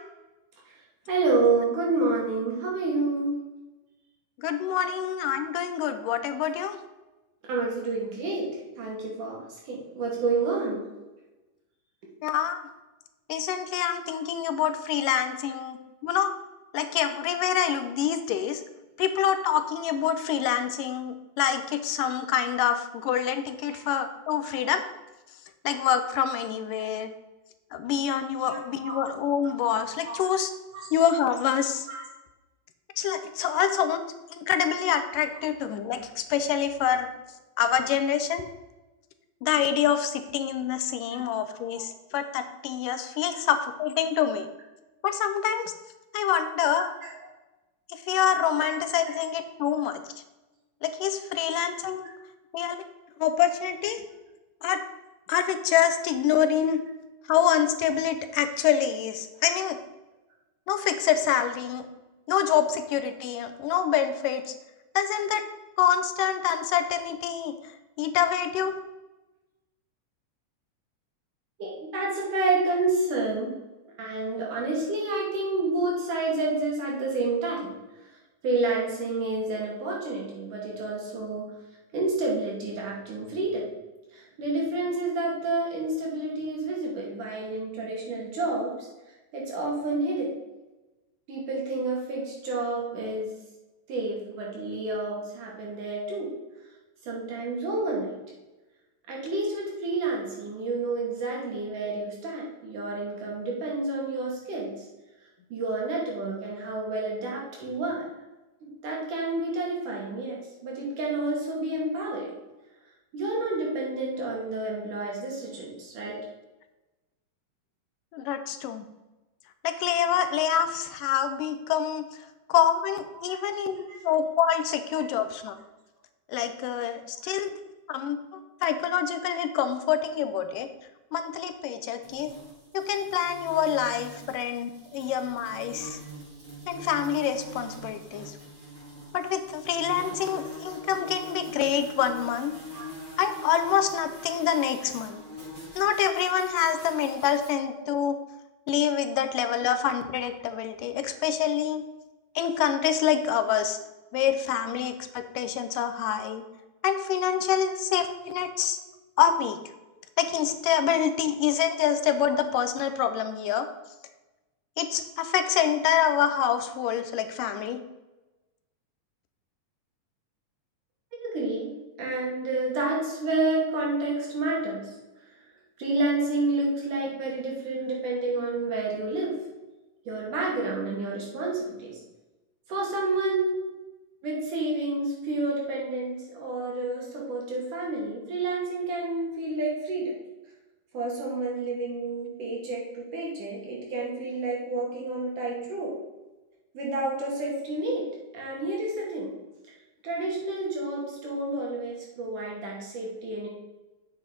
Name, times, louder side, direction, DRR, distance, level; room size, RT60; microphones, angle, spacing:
voice 1, 1.1-3.4 7.5-8.5 8.8-9.4 9.7-10.8 23.7-23.8 26.8-26.9 28.4-28.6 28.8-29.0 30.1-30.2 30.7-30.8 31.9-32.0 41.1-41.2 41.8-41.9 43.3-43.4 47.0-47.1 48.6-48.8 49.1-49.2 71.6-73.5 74.0-77.7 78.4-81.5 81.9-83.6 84.1-88.9 89.3-90.3 91.3-93.4 93.9-96.3 97.1-98.1 99.1-104.7 105.5-108.1 108.8-112.3 113.1-116.2 123.3-123.5 123.9-124.0 127.2-127.3 135.8-135.9 142.7-142.9 157.7-157.8 171.2-171.7 172.0-174.8 175.8-179.3 180.1-182.0 182.7-183.6 184.2-190.1 190.9-195.9 196.7-198.0 198.3-199.3 200.0-203.5, right 2 dB, 70° right, -3 dB, 3.9 m, -29 dB
voice 2, 4.4-6.8 12.2-12.7 13.3-16.3 16.7-18.6 19.0-24.8 25.6-27.1 27.7-30.5 30.9-31.9 33.0-34.0 34.3-37.1 37.6-38.5 39.4-44.5 45.0-45.7 46.1-46.9 47.9-50.0 50.8-52.1 52.5-52.8 53.2-54.0 54.6-54.8 55.3-56.8 57.3-59.8 60.7-61.9 62.3-64.5 65.0-65.5 65.8-67.6 68.0-68.8 118.1-118.9 119.6-122.1 122.5-125.6 126.3-127.5 127.9-130.7 131.1-132.3 132.7-136.0 136.7-138.4 139.1-142.6 143.2-145.2 145.8-148.2 148.7-151.8 152.4-153.8 154.1-156.4 156.8-158.8 159.2-159.6 160.2-163.7 164.8-167.8, left 9 dB, 85° left, 9 dB, 2.3 m, -26 dB
sound 1, 132.0-147.5, left 1 dB, 30° right, 4.3 m, -43 dB
9.3 x 7.8 x 4.1 m, 1.1 s
omnidirectional pair, 3.8 m